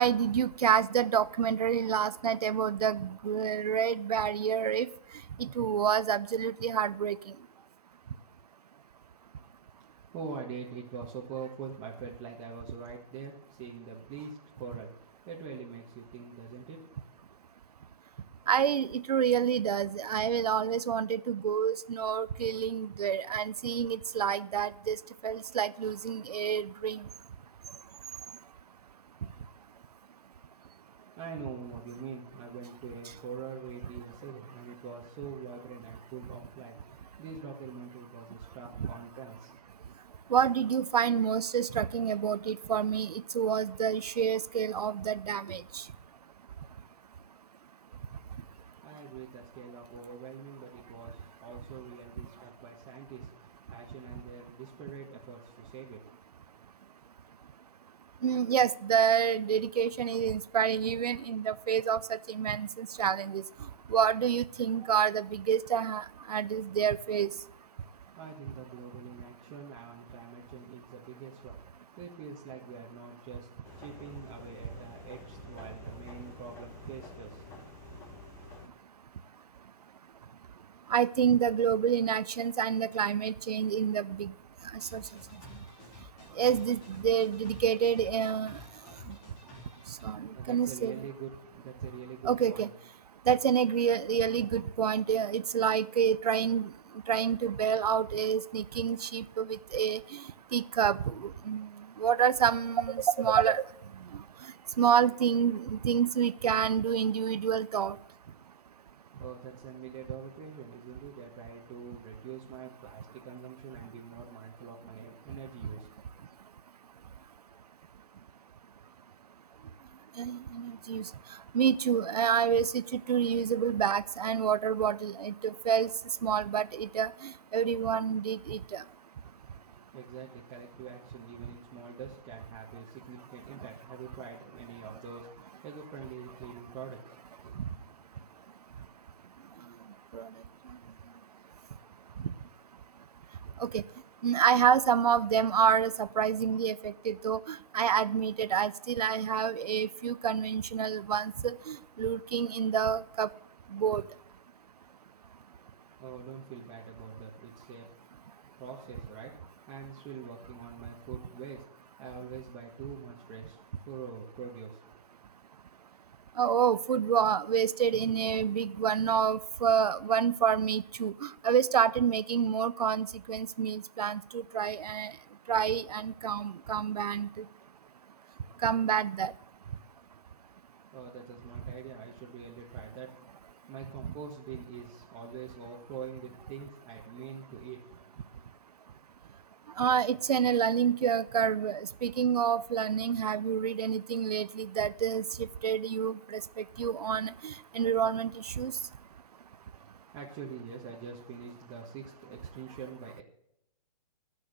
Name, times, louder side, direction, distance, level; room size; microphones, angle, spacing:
voice 1, 0.0-4.9 5.4-7.2 18.5-25.0 25.2-27.1 38.8-38.9 40.3-45.8 58.2-63.4 63.9-67.3 80.9-84.3 84.9-85.0 86.4-88.6 89.1-89.2 90.0-91.1 92.2-92.7 93.3-96.7 97.1-100.2 100.5-101.7 102.0-103.6 104.8-108.0 120.2-121.0 121.5-125.9 126.2-128.8 137.6-137.7 140.1-140.3 143.6-143.8 144.2-153.3 153.7-154.0 166.4-175.1 175.5-177.4 178.6-179.3 189.8-198.7, right 8 dB, 70° right, 0.6 m, -28 dB
voice 2, 9.9-16.9 30.9-36.8 37.2-39.5 48.8-56.0 68.2-71.6 72.0-73.5 73.8-77.4 90.3-92.7 109.2-115.9 129.6-137.0 156.0-157.8 158.5-159.3 159.7-161.6 162.0-163.6 163.8-164.8 180.9-183.1 183.7-188.4 200.1-203.2, right 6 dB, 25° right, 1.6 m, -44 dB
sound 1, 73.6-78.7, left 3 dB, 10° left, 1.3 m, -49 dB
sound 2, 84.8-90.1, left 2 dB, 35° left, 4.3 m, -51 dB
13.5 x 6.4 x 7.8 m
hypercardioid pair, 145°, 20 cm